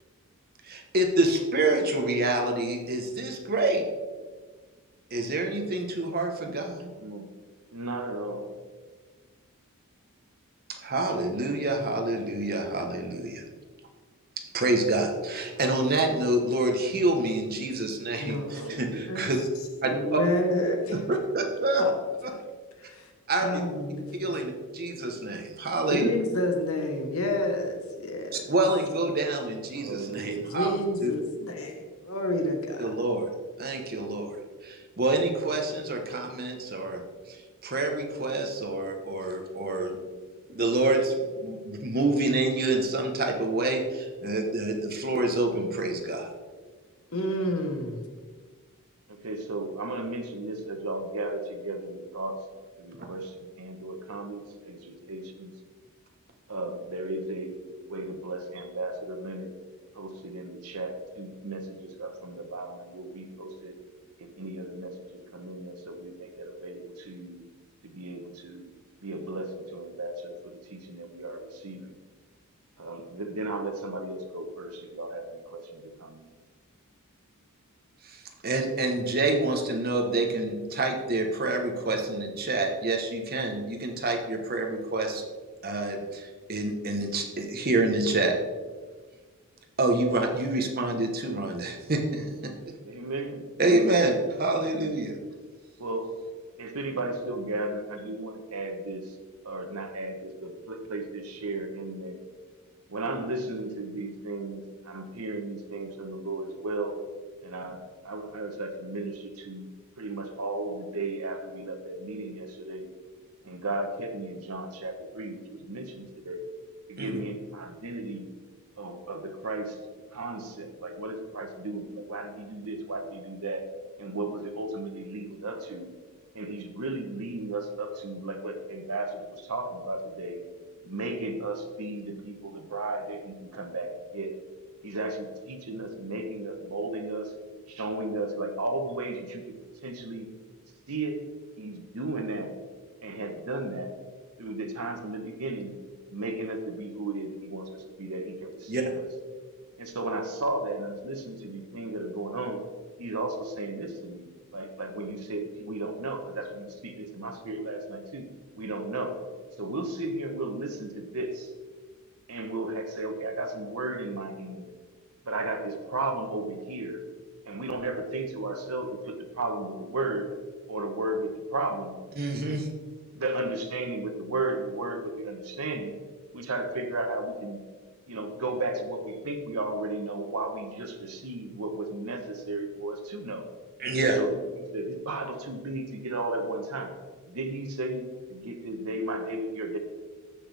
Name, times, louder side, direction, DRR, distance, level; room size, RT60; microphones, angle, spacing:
voice 1, 0.6-3.8 5.1-6.9 10.7-13.4 14.5-19.4 19.8-20.2 20.9-21.8 22.2-22.3 23.3-23.6 24.2-26.1 28.3-30.7 31.0-31.1 32.8-33.3 33.6-34.3 34.6-37.0 37.6-40.0 40.5-46.3 53.0-53.1 78.0-85.2 85.6-88.3 89.8-92.5 93.6-95.2 117.0-117.2 148.7-148.8 172.2-172.7 183.8-184.2, right 2 dB, 45° right, 3 dB, 1.2 m, -27 dB
voice 2, 7.0-7.3 7.7-8.5 18.5-19.1 29.7-30.6 49.1-52.4 52.8-55.5 56.5-57.6 57.9-59.5 59.9-63.7 64.2-67.4 67.8-68.7 69.0-72.0 72.8-76.3 92.8-93.5 95.8-96.2 96.6-99.2 99.4-102.2 102.9-107.0 107.4-109.7 110.0-112.9 113.4-116.4 116.9-118.3 118.8-119.8 120.1-123.7 124.0-125.9 126.3-130.4 130.8-134.3 134.8-137.3 137.7-140.3 140.9-141.2 141.6-142.5 143.0-143.9 144.4-145.8 146.1-149.1 149.8-152.6 153.0-158.3 158.5-159.2 159.6-161.5 162.3-164.7 165.2-167.0 167.5-170.3 170.7-172.0 173.1-176.0 176.3-177.7 178.1-183.4 184.0-184.4 184.7-186.9 187.3-189.8, right 2 dB, 85° right, 6 dB, 1.2 m, -34 dB
voice 3, 18.2-18.6 19.1-19.3 19.9-20.9 21.8-21.9 22.2-22.4 22.8-23.1 23.4-24.3 25.9-28.4 30.4-32.9 47.1-48.0, left 1 dB, 70° left, 4 dB, 1.4 m, -29 dB
14.5 x 6.1 x 3.5 m, 1.4 s
head